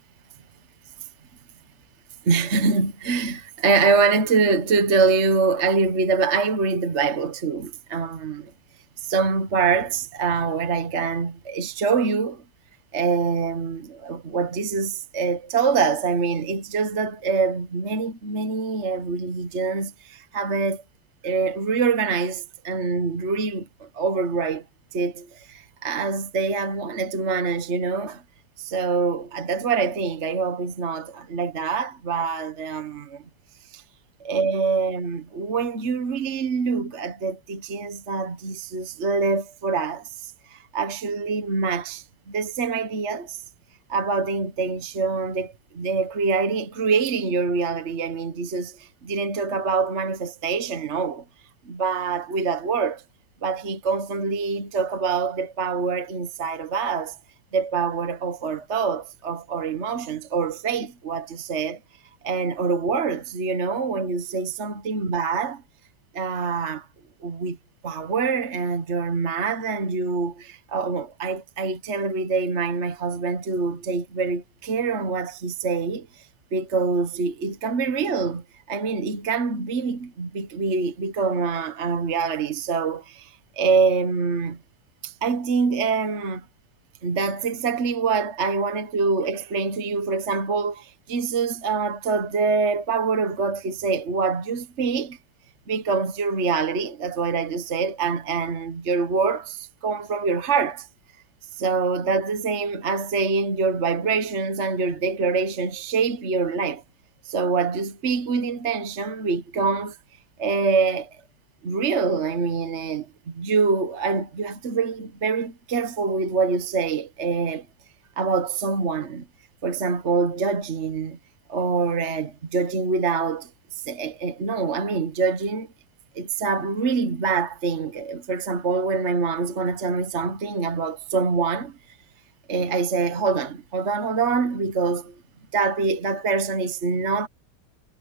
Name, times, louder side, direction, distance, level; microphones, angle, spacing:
voice 1, 2.2-8.5 9.0-12.4 12.9-20.8 21.2-24.6 24.9-28.2 28.6-33.2 33.7-33.8 34.2-43.4 43.9-51.2 51.7-53.0 53.4-57.2 57.5-61.8 62.2-65.6 66.1-66.9 67.2-67.6 67.8-76.1 76.5-84.6 85.0-86.4 87.0-95.2 95.7-100.9 101.6-106.8 107.2-109.9 110.4-111.1 111.6-117.7 118.2-119.3 119.6-121.2 121.5-123.5 123.8-125.7 126.1-131.7 132.5-135.2 135.5-137.3, right 4 dB, 40° right, 1.2 m, -25 dB
omnidirectional pair, 2.4 m